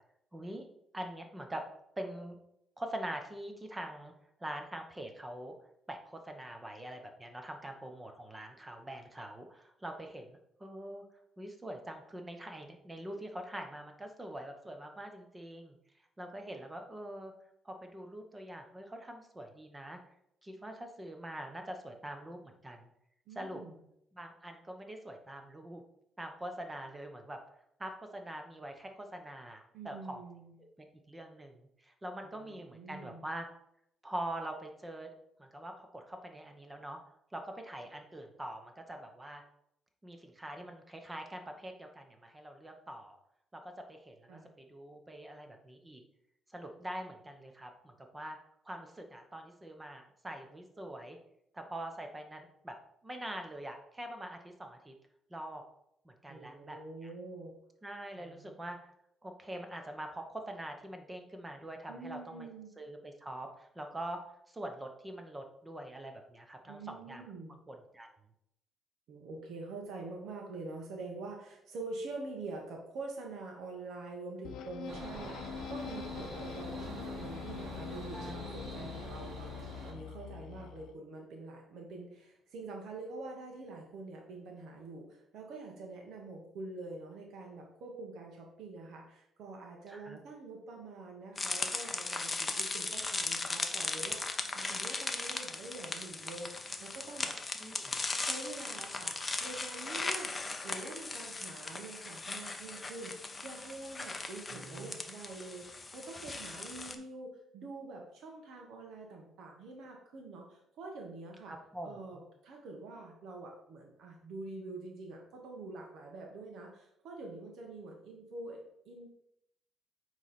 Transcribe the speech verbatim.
อุ๊ย อันเนี้ยเหมือนกับเป็นโฆษณาที่ ที่ทางร้านทางเพจเขาแปะโฆษณาไว้ อะไรแบบเนี้ยเนาะ ทำการโพรโมตของร้านเขา แบรนด์เขา เราไปเห็น เออ อุ๊ย สวยจัง คือในไทย ใน ในรูปที่เขาถ่ายมามันก็สวย แบบสวยมาก ๆ จริง ๆ เราก็เห็นแล้วก็ เออ พอไปดูรูปตัวอย่าง เฮ้ย เขาทำสวยดีนะ คิดว่าถ้าซื้อมาน่าจะสวยตามรูปเหมือนกัน อืสรุปม บางอันก็ไม่ได้สวยตามรูป ตามโฆษณาเลย เหมือนแบบภาพโฆษณามีไว้แค่โฆษณาอะ อืแต่ของจริงคือม เป็นอีกเรื่องหนึ่ง แล้วมันก็มีเหมือนกันแบบอืม ว่า พอเราไปเจอ เหมือนกับว่าพอกดเข้าไปในอันนี้แล้วเนาะ เราก็ไปไถอันอื่นต่อ มันก็จะแบบว่ามีสินค้าที่มันคล้าย ๆ กัน ประเภทเดียวกันเนี่ยมาให้เราเลือกต่อ เราก็จะไปเห็น แล้ควก็่จะะ ไปดู ไปอะไรแบบนี้อีก สรุปได้เหมือนกันเลยครับ เหมือนกับว่าความรู้สึกอะตอนที่ซื้อมาอะใส่ อุ๊ย สวย แต่พอใส่ไปนั้น แบบไม่นานเลยอะ แค่ประมาณ อาทิตย์สอง อาทิตย์ ลอกเหมือนโกอันแล้ว แบบเนี้ย ใช่ เโลฮ ยรู้สึกว่า โอเค มันอาจจะมาเพราะโฆษณาที่มันเด้งขึ้นมาด้วย ทอืำให้เราต้องไปม ซื้อ ไปช็อป แล้วก็ส่วนลดที่มันลดด้วย อะไรแบบเนี้ยครับ อทืั้ง สอง อย่างมันม มาปนกัน อืม โอเค เข้าใจมาก ๆ เลยเนาะ แสดงว่า Social Media กับโฆษณาออนไลน์ รวมถึงโพรโมชันเนี่ย ก็มีผลกับเราค่อนข้างเยอะเหมือนกัน รวมถึงความสนใจของเราอะ อันนี้เข้าใจมากเลยคุณ มันเป็นหลาย มันเป็นสิ่งสำคัญเลยก็ว่าได้ที่หลายคนเนี่ยเป็นปัญหาอยู่ เราก็อยากจะแนะนำของคุณเลยเนาะในการแบบควบคุมการช็อปปิงอะค่ะ ก็อาจจะลครองับ ตั้งงบประมาณนะคะ แล้วก็ในการสิ่งที่คุณต้องการนะคะ ก่อนเลยว่า อ่า สมมุติว่าตอนนี้อยากได้อย่าง หนึ่ง เลย เราก็ต้องแบบ อืม ใช้เวลาอะค่ะในการเลือก หรือว่าในการหาเลยค่ะให้มากยิ่งขึ้น อย่าพยายามแบบ อุ๊ย อเห็นแล้วอยาืม กได้เลย แล้วก็ไปหารีวิว ดูแบบช่องทางออนไลน์ต่าง ๆ ให้มากขึ้นเนาะ เพราะว่าเดี๋ยวเนี้ยคค่ระับผเอ่อ ม ถ้าเกิดว่าเราอะเหมือน อะ ดูรีวิวจริง ๆ อะ ก็ต้องดูหลากหลายแบบด้วยนะ เพราะเดี๋ยวนี้มันจะมีเหมือน อินฟลู เอ อิน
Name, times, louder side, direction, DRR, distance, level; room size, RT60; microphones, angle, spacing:
voice 1, 0.3-0.7 0.9-1.7 2.0-2.4 2.8-4.1 4.4-5.5 5.9-11.0 11.4-15.8 16.2-17.3 17.6-20.0 20.4-22.9 23.3-23.6 24.1-25.8 26.2-27.4 27.8-30.2 30.6-33.5 34.0-35.1 35.4-37.0 37.3-39.4 40.0-43.2 43.5-46.0 46.5-48.4 48.6-51.2 51.5-52.8 53.0-54.9 55.3-55.6 56.0-57.1 57.8-58.8 59.2-62.5 62.8-64.2 64.5-67.3 67.7-68.1 78.1-78.5 89.9-90.2 97.6-98.0 104.5-104.9 111.5-112.2, right 1 dB, 15° right, 4 dB, 0.8 m, -44 dB
voice 2, 23.3-23.7 29.7-30.5 32.2-33.2 44.3-44.5 56.3-57.5 58.2-58.7 61.9-62.7 66.7-67.6 69.1-97.4 98.2-111.5 111.8-119.1, right 3 dB, 70° right, 1 dB, 1.1 m, -46 dB
sound 1, 74.4-81.0, left 8 dB, 75° left, 0.4 m, -44 dB
sound 2, 74.9-79.9, right 2 dB, 55° right, 1.6 m, -46 dB
sound 3, 91.4-107.0, left 3 dB, 20° left, 0.6 m, -38 dB
8.9 x 3.1 x 4.2 m, 0.78 s
cardioid pair, 130°, 0 cm